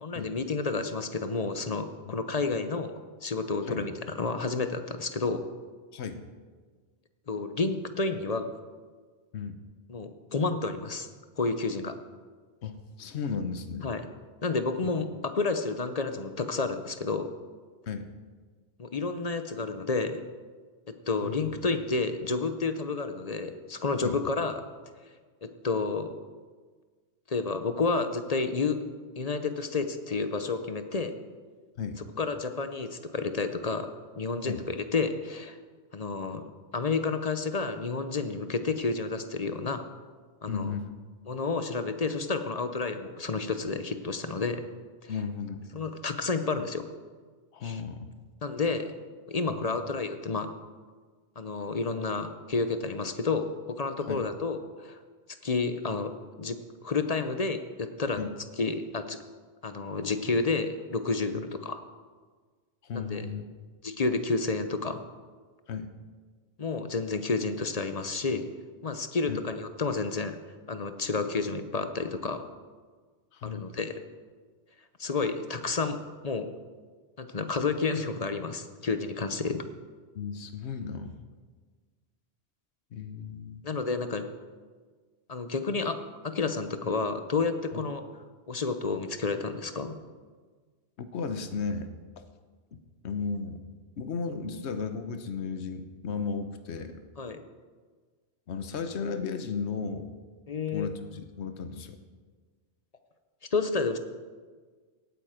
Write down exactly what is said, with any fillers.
オンラインでミーティングとかしますけども、その、この海外の仕事をはい。取るみたいなのは初めてだったんですけど、はい。とリンクトインにはうん。もうごまんとあります。こういう求人が。あ、そうなんですね。はい。なんで僕もアプライしてる段階のやつもたくさんあるんですけど、はい。もういろんなやつがあるので、えっと、リンクトインでジョブっていうタブがあるので、そこのジョブはい。から、えっと、例えば僕は絶対ユ、ユナイテッドステイツっていう場所を決めて、はい。そこからジャパニーズとか入れたりとか、日本はい。人とか入れて、あの、アメリカの会社が日本人に向けて求人を出してるような、あうん、うの、ん。ものを調べて、そしたらこのアウトライアーもその一つでヒットしたので、なるほど。そのたくさんいっぱいあるんですよ。はなんで、今これアウトライアーって、まあ、あの、いろんな給与形態ありますけど、他のとあ。はい。ころだと、月、あの、じ、フルタイムでやったらはい。月、あ、ちあの、時給でろくじゅうドルとか、はなんで、あ。時給できゅうせんえんとか、はい。も全然求人としてありますし、まあスキルはい。とかによっても全然、あの、違う求人もいっぱいあったりとかあるのはで、すごいたくさん、もう、なんていうの、数えきれないほどあります。求人に関して言うと。あ。えーすごいな。えー、なので、なんか、あの、逆に、あ、アキラさんとかは、どうやってはい。このお仕事を見つけられたんですか？僕はですね、あの、僕も実は外国人の友人、まあまあ多くて、はい。あの、サウジアラビア人の友えー、達に教えてもらったんですよ。人伝いで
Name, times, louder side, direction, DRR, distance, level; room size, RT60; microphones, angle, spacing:
voice 1, 0.0-2.9 3.2-3.9 4.2-5.4 7.3-8.5 9.9-11.1 11.4-11.9 13.8-14.0 14.4-17.3 18.8-20.2 21.1-24.6 25.4-26.1 27.3-28.8 29.2-31.1 32.2-35.6 35.9-39.8 40.4-40.7 41.3-44.6 45.0-45.1 45.7-46.8 47.6-47.8 48.4-48.9 49.3-50.5 51.4-55.0 55.4-56.1 56.4-58.2 58.6-59.2 59.6-61.8 62.9-63.2 63.8-65.0 66.6-68.5 68.8-70.4 70.7-72.5 73.4-74.0 75.0-76.0 76.2-76.5 77.2-79.6 83.6-84.2 85.3-86.0 86.2-88.0 88.5-90.0 97.2-97.4 100.5-100.9 103.5-104.0, left 4 dB, 40° left, 9 dB, 0.8 m, -30 dB
voice 2, 12.6-13.9 17.9-18.1 21.2-21.5 24.0-24.2 31.8-32.0 34.4-34.6 40.5-40.9 45.1-45.6 47.5-48.2 49.5-49.8 54.1-54.3 58.2-58.3 61.3-61.4 62.8-63.5 65.7-65.9 69.3-69.4 73.3-73.6 80.1-81.3 82.9-83.6 87.7-87.8 91.0-91.9 92.7-93.6 94.0-97.0 98.5-100.1 100.7-102.0, left 5 dB, 75° left, 8 dB, 1.2 m, -35 dB
17.0 x 9.0 x 5.0 m, 1.5 s
omnidirectional pair, 1.1 m